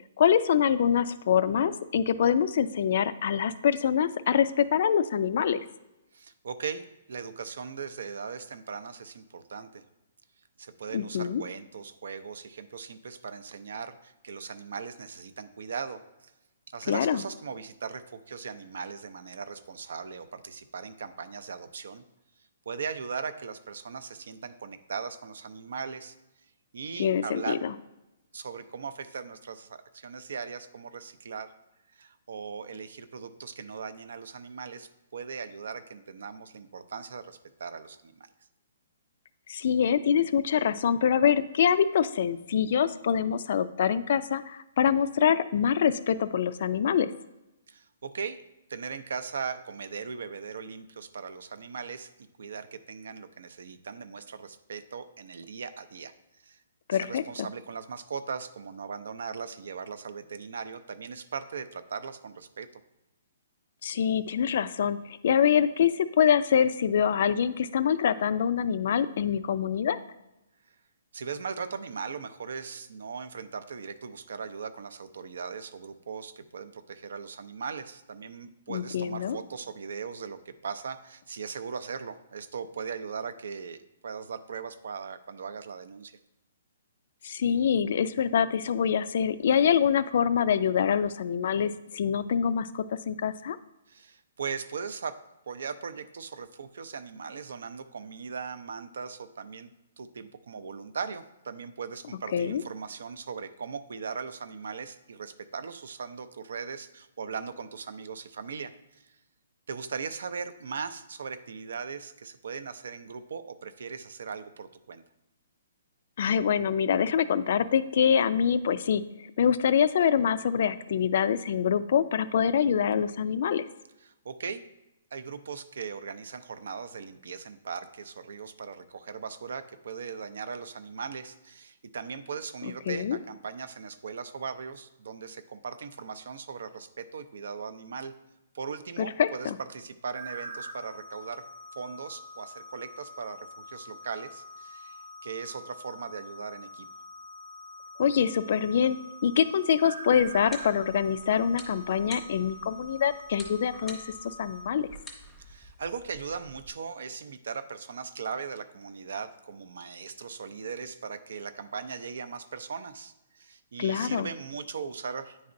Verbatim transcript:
¿Cuáles son algunas formas en que podemos enseñar a las personas a respetar a los animales? Ok, la educación desde edades tempranas es importante. Se pueden usar Ujú, cuentos, juegos y ejemplos simples para enseñar que los animales necesitan cuidado. Hacer las claro. cosas como visitar refugios de animales de manera responsable o participar en campañas de adopción puede ayudar a que las personas se sientan conectadas con los animales y Tiene hablar sentido. sobre cómo afectan nuestras acciones diarias, como reciclar o elegir productos que no dañen a los animales, puede ayudar a que entendamos la importancia de respetar a los animales. Sí, ¿eh? Tienes mucha razón, pero a ver, ¿qué hábitos sencillos podemos adoptar en casa para mostrar más respeto por los animales? Ok, tener en casa comedero y bebedero limpios para los animales y cuidar que tengan lo que necesitan demuestra respeto en el día a día. Ser Perfecto. responsable con las mascotas, como no abandonarlas y llevarlas al veterinario, también es parte de tratarlas con respeto. Sí, tienes razón. Y a ver, ¿qué se puede hacer si veo a alguien que está maltratando a un animal en mi comunidad? Si ves maltrato animal, lo mejor es no enfrentarte directo y buscar ayuda con las autoridades o grupos que pueden proteger a los animales. También puedes tomar Entiendo. fotos o videos de lo que pasa si es seguro hacerlo. Esto puede ayudar a que puedas dar pruebas para cuando hagas la denuncia. Sí, es verdad, eso voy a hacer. ¿Y hay alguna forma de ayudar a los animales si no tengo mascotas en casa? Pues puedes apoyar proyectos o refugios de animales donando comida, mantas o también tu tiempo como voluntario. También puedes Ok. compartir información sobre cómo cuidar a los animales y respetarlos usando tus redes o hablando con tus amigos y familia. ¿Te gustaría saber más sobre actividades que se pueden hacer en grupo o prefieres hacer algo por tu cuenta? Ay, bueno, mira, déjame contarte que a mí, pues sí, me gustaría saber más sobre actividades en grupo para poder ayudar a los animales. Ok, hay grupos que organizan jornadas de limpieza en parques o ríos para recoger basura que puede dañar a los animales. Y también puedes Ok. unirte a campañas en escuelas o barrios donde se comparte información sobre respeto y cuidado animal. Por último, Perfecto. puedes participar en eventos para recaudar fondos o hacer colectas para refugios locales, que es otra forma de ayudar en equipo. Oye, súper bien. ¿Y qué consejos puedes dar para organizar una campaña en mi comunidad que ayude a todos estos animales? Algo que ayuda mucho es invitar a personas clave de la comunidad, como maestros o líderes, para que la campaña llegue a más personas. Y Claro. sirve mucho usar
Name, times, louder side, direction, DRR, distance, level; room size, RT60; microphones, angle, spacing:
voice 1, 0.2-5.6 10.9-11.4 16.9-17.2 27.0-27.7 39.5-47.1 56.9-57.2 63.8-70.0 78.7-79.4 87.2-93.6 102.3-102.6 116.2-119.0 119.4-123.6 132.9-133.2 139.0-139.6 148.0-149.0 149.2-154.0 154.2-154.9 163.8-164.3, left 8 dB, 45° left, 14 dB, 0.3 m, -25 dB
voice 2, 6.1-9.8 10.6-16.3 16.7-22.0 22.7-26.1 26.7-27.6 28.3-31.5 31.9-38.3 47.7-48.4 48.7-56.1 56.4-56.6 56.9-62.7 71.1-86.1 93.9-95.1 95.5-99.7 100.0-109.1 109.7-115.0 124.0-124.6 125.1-138.1 138.5-141.4 141.8-146.9 155.4-165.5, right 6 dB, 70° right, 12 dB, 0.5 m, -39 dB
sound 1, 140.1-154.6, equal, 85° right, 1.0 m, -45 dB
sound 2, 150.2-156.7, equal, 5° left, 0.6 m, -49 dB
9.5 x 4.0 x 2.6 m, 0.93 s
hypercardioid pair, 175°, 0 cm